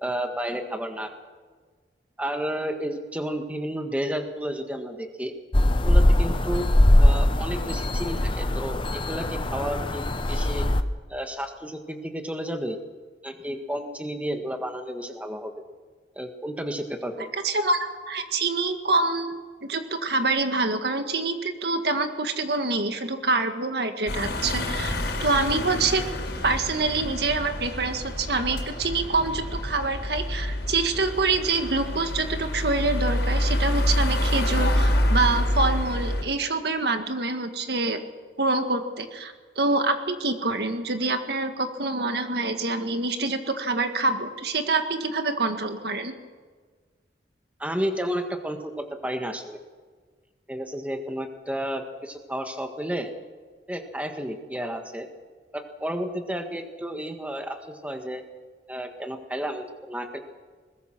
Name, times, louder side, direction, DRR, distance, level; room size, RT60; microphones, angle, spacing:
voice 1, 0.0-1.1 2.2-5.3 5.8-6.6 7.0-10.7 11.1-12.8 13.2-15.7 16.1-17.3 47.6-49.6 50.5-53.1 53.7-55.1 55.5-58.2 58.7-60.2, equal, 10° right, 5 dB, 1.6 m, -32 dB
sound 1, 5.5-10.8, left 1 dB, 30° left, 0.8 m, -21 dB
voice 2, 17.3-26.0 26.4-38.0 38.4-46.1, right 3 dB, 60° right, 6 dB, 1.9 m, -26 dB
sound 2, 24.1-36.2, left 1 dB, 65° left, 4.2 m, -27 dB
21.0 x 20.5 x 6.1 m, 1.5 s
head